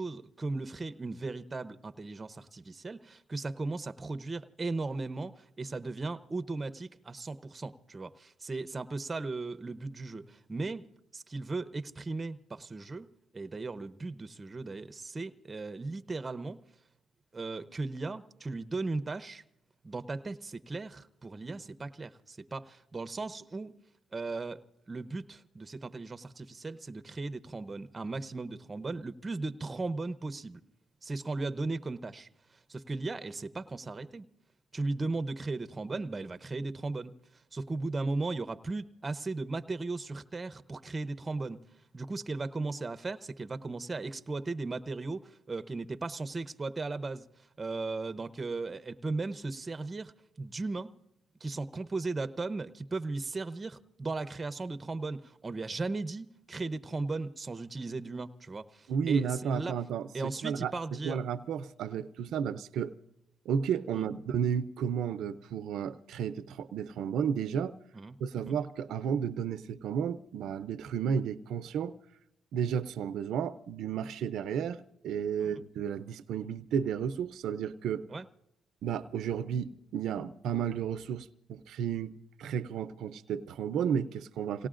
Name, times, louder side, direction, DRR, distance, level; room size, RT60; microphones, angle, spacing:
voice 1, 0.0-10.8 11.1-13.1 13.3-16.6 17.3-19.4 19.8-23.7 24.1-24.6 24.9-30.6 31.0-34.3 34.7-37.1 37.5-41.6 41.9-47.3 47.6-50.9 51.4-59.7 60.1-61.2 63.9-64.1 67.9-68.6 75.4-75.6 78.1-78.3, right 3 dB, 25° right, 10 dB, 0.8 m, -37 dB
voice 2, 58.9-60.7 61.0-63.0 63.5-67.8 68.2-72.0 72.5-78.1 78.8-84.7, right 7 dB, 80° right, 11 dB, 0.5 m, -33 dB
28.5 x 18.0 x 2.5 m, 0.81 s
cardioid pair, 90°, 0 cm